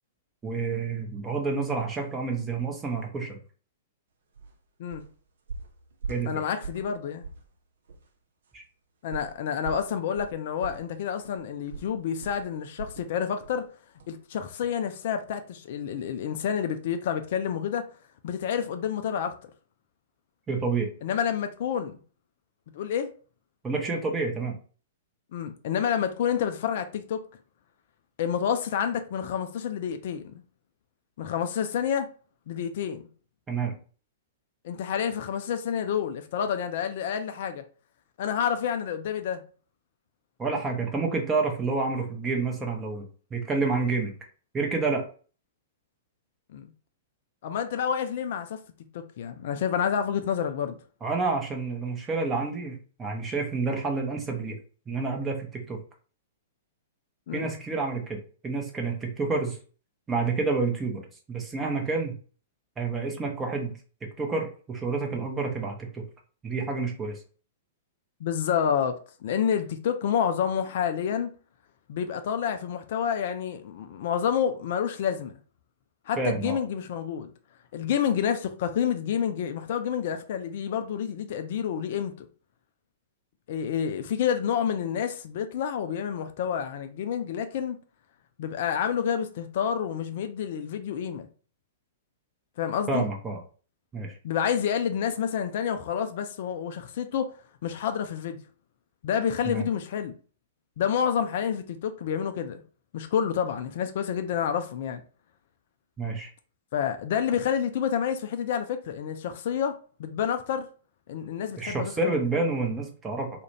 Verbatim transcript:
وبغض النظر عن شكله عامل ازاي، هم اصلا ما يعرفوش شكله. امم. هي دي انا الفكره. معاك في دي برضو يعني. انا انا انا اصلا بقول لك ان هو انت كده اصلا اليوتيوب بيساعد ان الشخص يتعرف اكتر. الشخصيه نفسها بتاعت الش... ال... ال... الانسان اللي بيطلع بيتكلم وكده بتتعرف قدام المتابع اكتر. شيء طبيعي. انما لما تكون بتقول ايه. بقول لك شيء طبيعي تمام. امم. انما لما تكون انت بتتفرج على التيك توك، المتوسط عندك من خمستاشر لدقيقتين، من خمستاشر ثانيه لدقيقتين. تمام. انت حاليا في ال خمستاشر ثانيه دول افتراضا يعني، ده اقل اقل حاجه. انا هعرف ايه عن اللي قدامي ده؟ ولا حاجه، انت ممكن تعرف اللي هو عمله في الجيم مثلا لو بيتكلم عن جيمنج، غير كده لا. مم. اما انت بقى واقف ليه مع صف التيك توك يعني؟ انا شايف، انا عايز اعرف وجهة نظرك برضه. انا عشان المشكله اللي عندي يعني شايف ان ده الحل الانسب ليها، ان انا ابدا في التيك توك. في امم. ناس كتير عملت كده، في ناس كانت تيك توكرز بعد كده بقوا يوتيوبرز، بس مهما كان هيبقى اسمك واحد تيك توكر وشهرتك الاكبر هتبقى على التيك توك، دي حاجه مش كويسه. بالظبط، لان التيك توك معظمه حاليا بيبقى طالع في محتوى يعني معظمه ملوش لازمه. حتى فاهم اه. الجيمنج مش موجود. الجيمنج نفسه كقيمه جيمنج، محتوى الجيمنج على فكره اللي دي برضه ليه ليه تقديره وليه قيمته. إيه إيه، في كده نوع من الناس بيطلع وبيعمل محتوى عن الجيمنج، لكن بيبقى عامله كده باستهتار ومش بيدي للفيديو قيمه. فاهم قصدي؟ فاهمك اه. ماشي. بيبقى عايز يقلد ناس مثلا تانية وخلاص، بس هو وشخصيته مش حاضرة في الفيديو. ده بيخلي الفيديو تمام. مش حلو. ده معظم حاليا في التيك توك بيعملوا كده. مش كله طبعا، في ناس كويسة جدا انا اعرفهم يعني. ماشي. فده اللي بيخلي اليوتيوب يتميز في الحتة دي على فكرة، ان الشخصية بتبان اكتر، ان الناس بتحبك الشخصيه اكتر. بتبان والناس بتعرفك.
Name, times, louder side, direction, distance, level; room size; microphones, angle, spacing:
voice 1, 0.4-3.4 6.1-6.3 8.5-8.6 20.5-20.9 23.6-24.5 33.5-33.7 40.4-44.1 44.5-45.0 51.0-54.5 54.9-55.8 57.3-59.6 60.1-61.0 61.3-62.2 62.8-63.7 64.2-66.0 66.4-67.2 76.2-76.6 92.9-93.4 93.9-94.2 99.4-99.7 106.0-106.3 111.6-113.3, right 4 dB, 15° right, 0.6 m, -29 dB
sound 1, 4.3-4.5 4.9-5.1 5.5-6.9 7.2-7.5 7.9-8.0 9.1-13.1 13.4-13.6 14.0-14.1, right 4 dB, 60° right, 0.4 m, -40 dB
voice 2, 6.3-7.2 9.0-13.7 14.1-17.8 18.2-19.4 21.0-22.0 22.7-23.1 25.3-27.2 28.2-30.4 31.2-32.1 32.5-33.0 34.6-37.6 38.2-39.4 46.5-46.7 47.4-48.6 48.9-50.8 57.3-57.5 68.2-71.3 71.9-75.4 76.1-77.3 77.7-82.1 83.5-87.8 88.4-91.3 92.6-93.0 94.2-97.3 97.6-98.4 99.0-100.1 100.8-102.6 102.9-105.0 106.7-110.7 111.1-112.1, left 8 dB, 50° left, 0.3 m, -29 dB
2.4 x 2.1 x 3.0 m
figure-of-eight pair, 105°, 0 cm